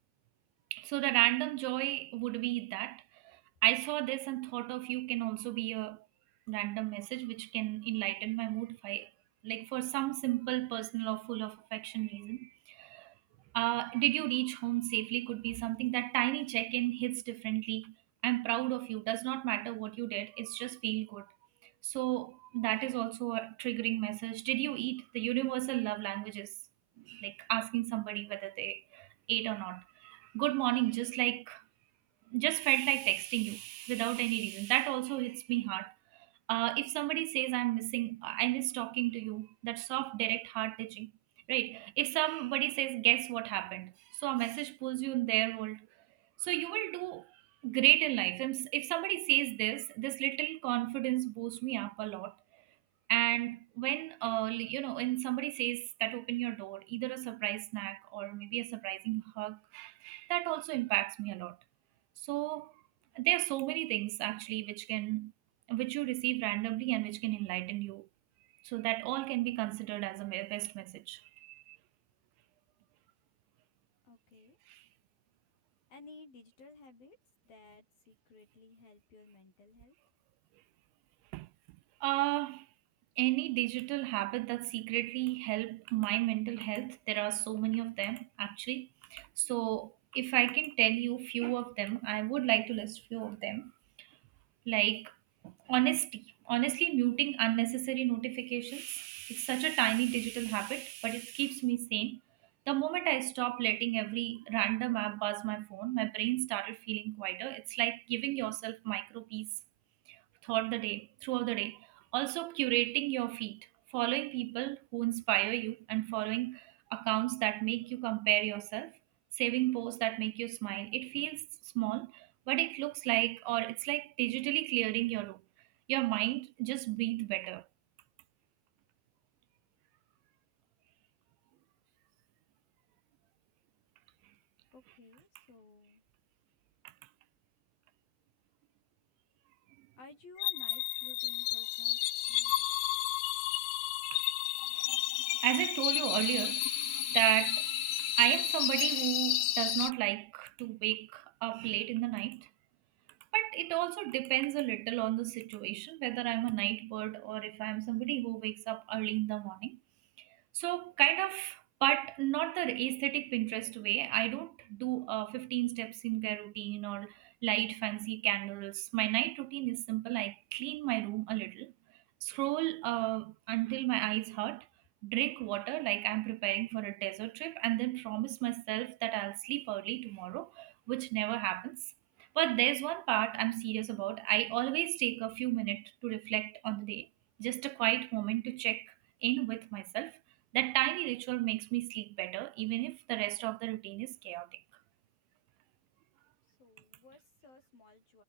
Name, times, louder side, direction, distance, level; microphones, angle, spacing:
voice 1, 0.7-3.0 3.6-6.0 6.5-9.1 9.4-13.1 13.5-17.9 18.2-21.3 21.8-26.5 27.1-31.6 32.3-35.9 36.5-41.1 41.5-43.9 44.2-45.9 46.4-47.3 47.6-52.3 53.1-61.6 62.3-62.7 63.2-65.3 65.7-68.1 68.6-71.8 81.3-81.5 82.0-82.7 83.2-93.7 94.0-94.1 94.7-95.1 95.4-102.2 102.7-109.5 110.1-111.9 112.1-119.0 119.4-121.5 121.8-125.4 125.9-127.6 144.1-144.2 144.7-144.9 145.4-152.5 153.3-159.8 160.5-171.7 172.2-174.7 175.0-181.8 182.4-187.1 187.4-188.9 189.2-190.2 190.5-194.6, right 19 dB, 85° right, 2.9 m, -33 dB
voice 2, 74.0-74.6 75.9-77.2 77.4-79.9 134.7-136.0 140.0-142.0 196.5-198.2, left 3 dB, 50° left, 9.8 m, -56 dB
sound 1, 140.4-149.9, left 15 dB, 85° left, 3.7 m, -32 dB
omnidirectional pair, 5.4 m